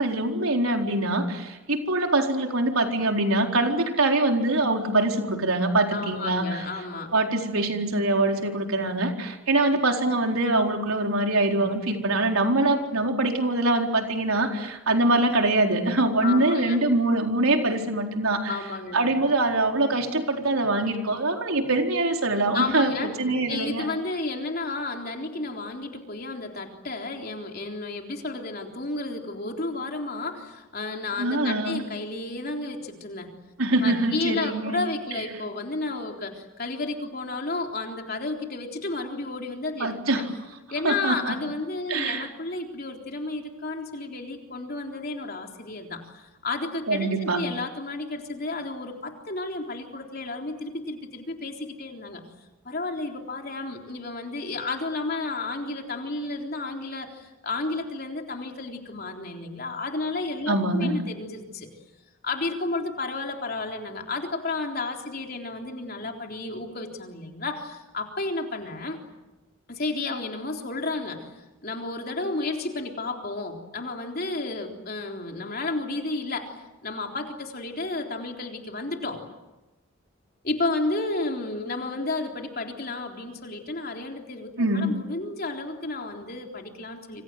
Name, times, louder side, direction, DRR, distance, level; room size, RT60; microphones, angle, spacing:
voice 1, 0.0-6.6 7.1-18.6 18.9-23.9 31.2-31.8 33.6-34.8 39.8-40.3 40.8-41.4 41.9-42.3 46.9-47.4 60.5-60.9 84.6-84.9, right 2 dB, 85° right, 2 dB, 4.3 m, -24 dB
voice 2, 5.9-7.1 16.2-16.8 18.5-19.0 22.5-23.1 23.5-33.3 33.8-40.3 40.7-52.2 52.6-61.7 62.2-69.0 69.7-71.2 71.6-76.6 76.8-79.2 80.4-87.2, left 3 dB, 45° left, 2 dB, 3.8 m, -32 dB
27.5 x 26.0 x 7.7 m, 1.0 s
head